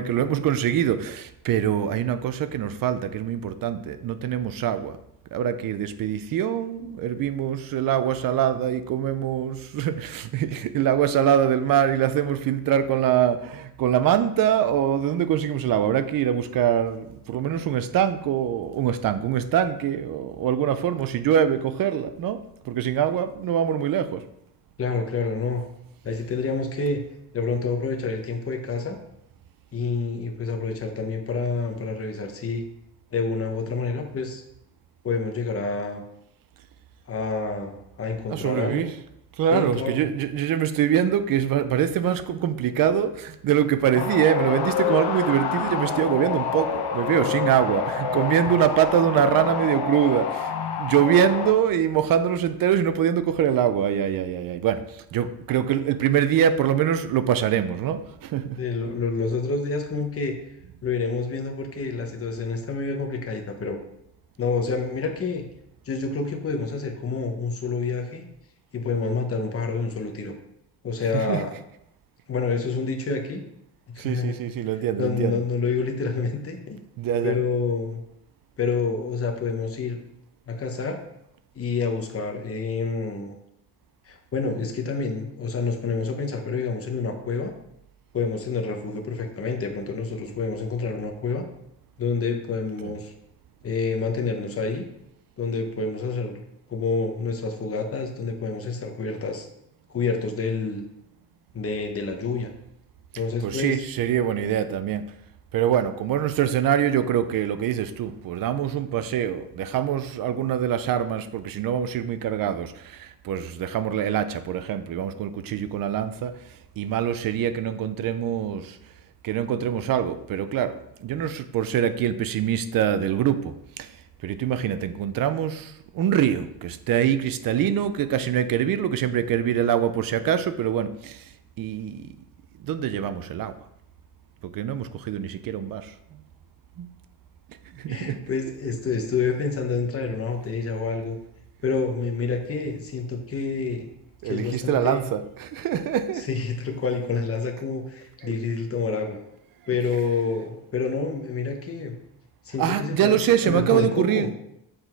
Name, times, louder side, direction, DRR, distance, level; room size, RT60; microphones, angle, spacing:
voice 1, 0.0-5.0 5.3-24.2 38.3-38.9 39.4-54.8 55.1-58.6 71.3-71.4 74.0-75.4 77.0-77.4 92.8-92.9 103.4-105.1 105.5-116.4 116.8-118.8 119.2-123.9 124.2-131.2 131.6-132.1 132.6-133.5 134.4-135.9 136.8-136.9 137.7-138.2 144.2-146.3 148.2-148.3 152.6-154.3, right 10 dB, 55° right, 12 dB, 0.6 m, -24 dB
voice 2, 24.8-25.6 26.0-27.0 27.3-29.0 29.7-32.6 33.1-34.4 35.0-36.0 37.1-38.9 39.5-40.0 47.1-47.3 58.6-60.3 60.8-63.8 64.4-65.5 65.9-68.2 68.7-70.3 70.8-71.5 72.3-73.4 73.9-74.4 74.7-76.8 77.2-78.0 78.6-80.0 80.5-81.0 81.6-83.3 84.1-87.5 88.1-91.4 92.0-93.1 93.6-94.8 95.4-96.4 96.7-99.4 99.9-100.9 101.5-102.5 103.2-103.8 137.9-141.2 141.6-143.8 144.2-145.0 146.1-149.2 149.7-151.9 152.5-154.3, left 4 dB, 35° left, 4 dB, 1.0 m, -28 dB
sound 1, 43.9-51.5, left 7 dB, 70° left, 0.9 m, -27 dB
7.7 x 4.2 x 4.5 m, 0.81 s
cardioid pair, 140°, 41 cm